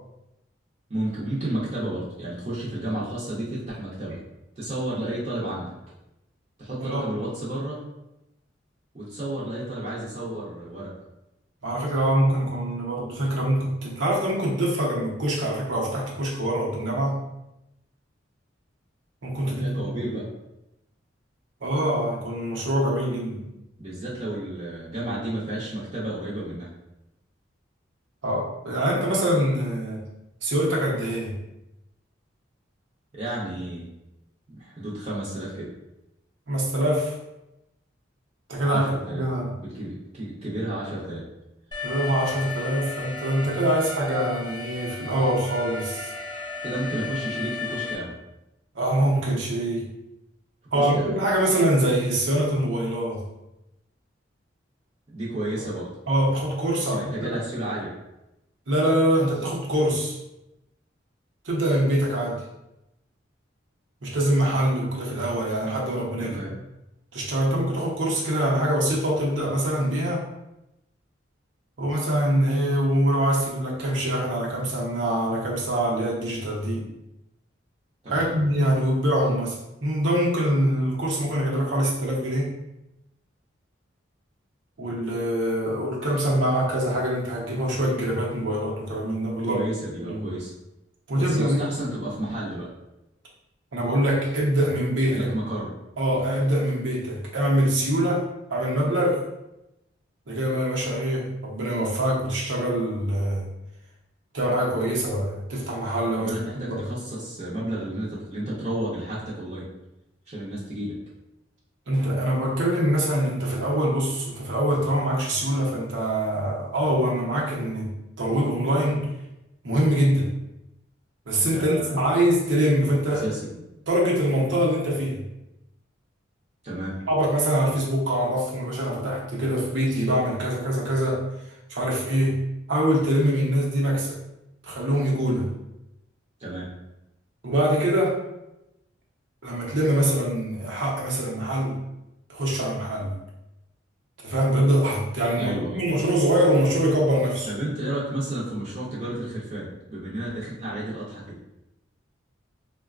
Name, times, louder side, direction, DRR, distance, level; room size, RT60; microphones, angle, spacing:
voice 1, 0.9-4.2 4.6-5.7 6.6-7.8 8.9-10.9 19.4-20.3 23.8-26.7 33.1-33.9 34.5-35.7 38.6-39.3 39.6-41.3 46.6-48.1 50.7-51.1 55.1-56.0 56.9-58.0 66.2-66.5 78.0-78.3 89.4-90.5 91.2-92.7 95.1-95.8 106.2-109.7 110.3-111.0 121.4-122.0 123.1-123.4 126.6-127.0 136.4-136.7 145.4-145.8 147.5-151.4, right 1 dB, 35° right, -7 dB, 0.6 m, -32 dB
voice 2, 11.6-17.2 19.2-20.2 21.6-23.5 28.2-30.0 30.4-31.4 36.5-37.2 38.5-39.5 41.8-46.1 48.7-49.9 50.7-53.2 56.1-57.3 58.7-60.2 61.4-62.4 64.0-66.5 67.1-70.3 71.8-76.9 78.1-82.6 84.8-89.6 90.0-90.2 91.1-91.7 93.7-95.3 96.0-99.2 100.3-103.5 104.3-106.3 106.7-106.8 111.9-117.9 118.2-119.1 119.6-120.3 121.3-123.3 123.9-125.2 127.1-131.2 131.7-132.4 132.7-134.2 134.6-135.5 137.4-138.2 139.4-141.8 142.3-143.1 144.2-147.5, right 1 dB, 75° right, -3 dB, 0.8 m, -24 dB
Alarm, 41.7-48.0, left 4 dB, 20° left, 0.4 m, -34 dB
3.7 x 2.2 x 2.4 m, 0.90 s
head